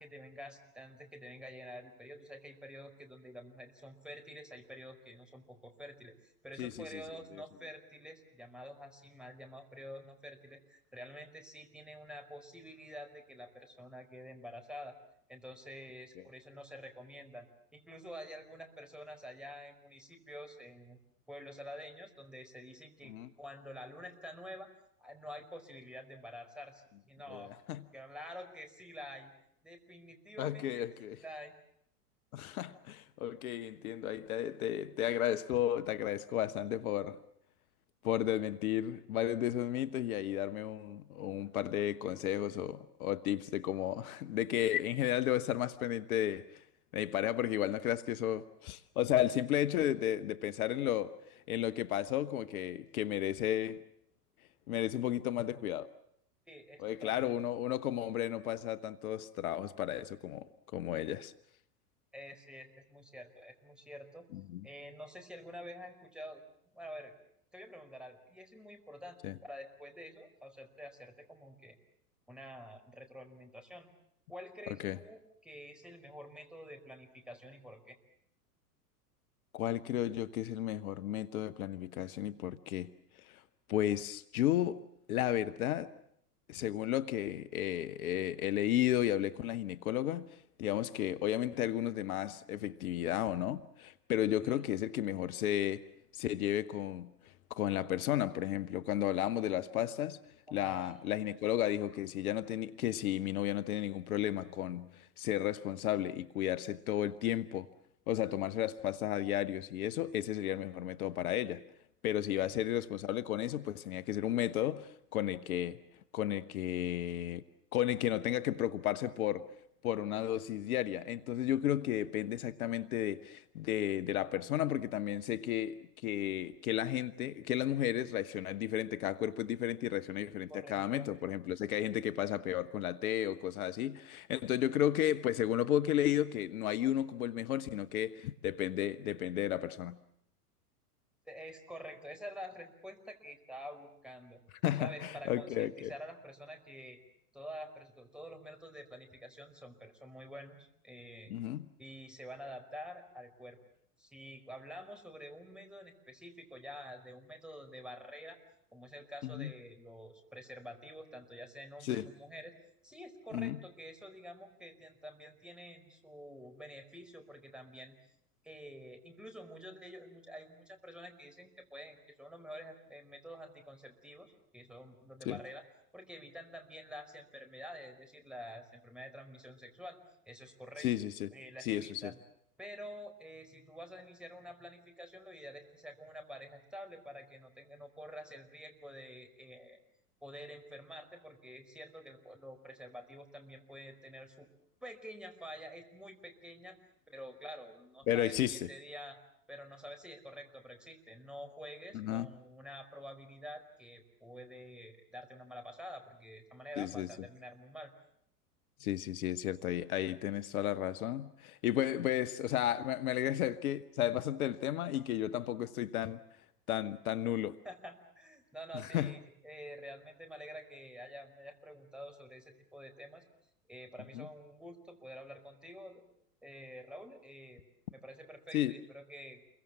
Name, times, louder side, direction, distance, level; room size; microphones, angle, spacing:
voice 1, 0.0-14.9 15.3-17.5 17.7-21.0 21.3-24.7 25.0-27.5 27.9-29.3 29.6-30.8 31.2-31.5 56.5-57.3 62.1-64.3 64.6-66.4 66.7-67.1 67.5-71.8 72.3-73.9 74.3-78.0 94.4-94.7 100.5-100.9 112.3-112.5 130.5-131.1 141.3-144.4 144.8-147.0 147.3-151.3 151.8-153.6 154.0-158.4 158.7-162.5 162.8-168.0 168.4-175.6 175.9-180.0 180.3-180.9 181.3-182.2 182.6-189.8 190.2-194.5 194.8-196.8 197.1-199.2 199.5-207.9 217.6-223.2 223.7-226.0 226.4-229.4, equal, ahead, 4.8 m, -49 dB
voice 2, 6.6-7.0 23.1-23.3 27.3-27.8 30.4-31.2 32.3-37.2 38.0-46.6 46.9-53.8 54.7-55.9 56.8-61.3 64.3-64.6 69.2-69.3 74.7-75.0 79.5-82.9 83.2-83.4 83.7-84.8 85.1-85.9 86.5-95.8 96.1-100.2 100.5-107.7 108.1-111.6 112.0-115.8 116.1-117.4 117.7-119.5 119.8-140.0 144.6-145.9 151.3-151.7 159.2-159.5 161.8-162.1 163.3-163.6 175.3-175.4 180.8-181.3 181.6-182.1 198.1-198.7 201.9-202.3 206.8-207.1 208.8-216.2 216.7-217.5 218.7-219.1 224.1-224.3 228.5-228.7, left 12 dB, 65° left, 1.1 m, -33 dB
29.0 x 23.5 x 7.3 m
hypercardioid pair, 95°, 46 cm